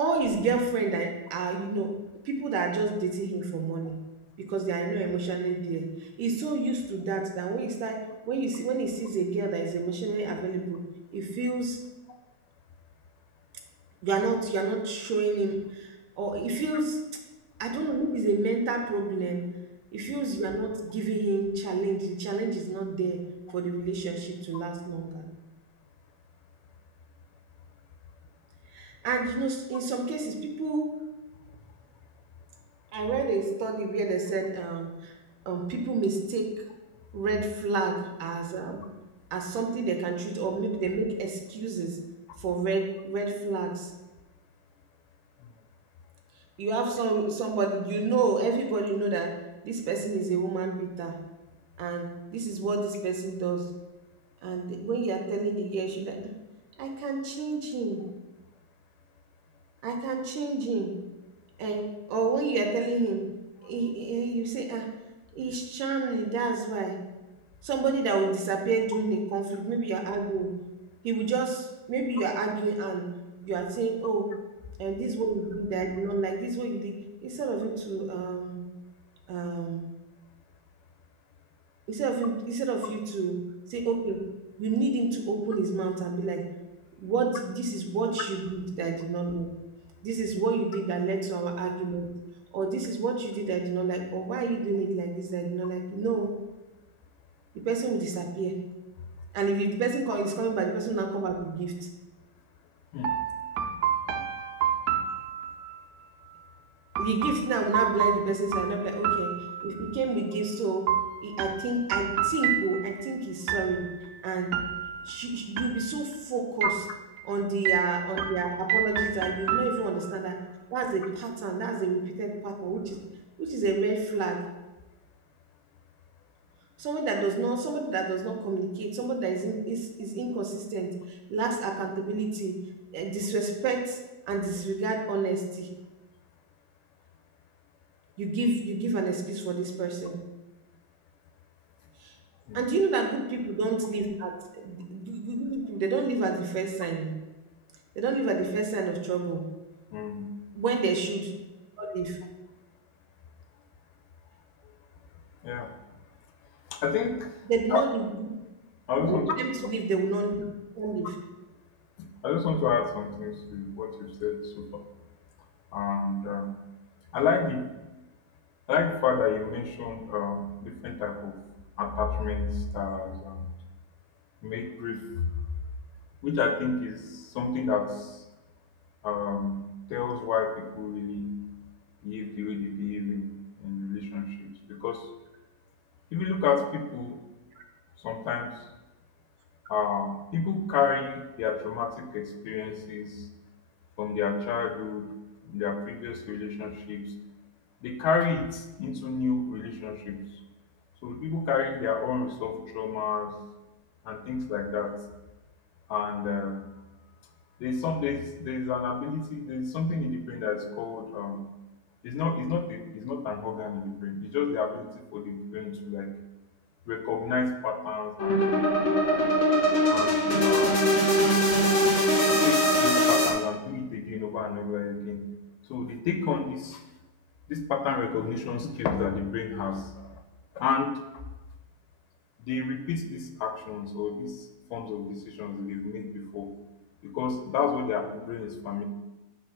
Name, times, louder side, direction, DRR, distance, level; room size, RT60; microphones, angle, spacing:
voice 1, 0.0-1.9 2.3-4.0 4.4-10.8 11.1-11.8 14.0-17.0 17.6-19.5 19.9-23.2 23.5-25.2 28.7-30.9 32.9-35.1 35.5-36.6 37.1-38.8 39.3-42.0 42.4-43.9 46.6-49.4 49.6-51.2 51.8-53.7 54.4-56.3 56.8-58.0 59.8-60.9 61.6-63.3 63.6-64.9 65.3-67.0 67.6-70.5 71.0-73.1 73.4-74.3 74.8-78.6 79.3-79.9 81.9-83.4 83.7-84.2 84.6-86.5 87.0-89.5 90.0-92.1 92.5-96.3 97.5-98.6 99.3-101.9 107.0-110.9 111.2-113.9 114.2-114.6 115.1-116.7 117.2-120.4 120.7-123.0 123.4-124.4 126.8-132.6 132.9-134.0 134.3-135.7 138.2-140.2 142.0-142.1 142.5-147.2 148.0-149.5 150.6-151.3 151.8-152.2 157.5-158.3 159.0-160.5 160.8-161.2, right 4 dB, 70° right, 2 dB, 2.2 m, -29 dB
Delay Soft Piano, 103.0-105.8 107.0-110.0 110.9-113.1 113.5-114.1 114.5-115.2 115.6-116.2 116.6-117.3 117.7-120.1, right 9 dB, 85° right, 2.6 m, -30 dB
voice 2, 149.9-150.4 155.4-155.7 156.7-157.8 158.9-159.4 162.0-164.8 165.7-166.6 167.1-167.7 168.7-171.4 171.8-173.5 174.4-175.3 176.2-178.3 179.0-181.4 182.0-183.3 183.6-185.1 186.1-187.2 188.0-188.7 189.7-193.3 194.0-195.2 195.5-197.1 197.8-200.4 201.0-203.4 204.0-204.9 205.9-206.7 207.6-211.5 212.0-216.1 216.9-218.5 219.9-220.8 222.3-225.3 225.7-226.8 227.5-230.2 230.6-230.9 232.4-236.5 237.0-238.9, left 6 dB, 80° left, 7 dB, 2.5 m, -30 dB
sound 1, 218.2-223.3, equal, 30° left, 1.9 m, -22 dB
8.9 x 4.4 x 5.8 m, 1.1 s
omnidirectional pair, 4.5 m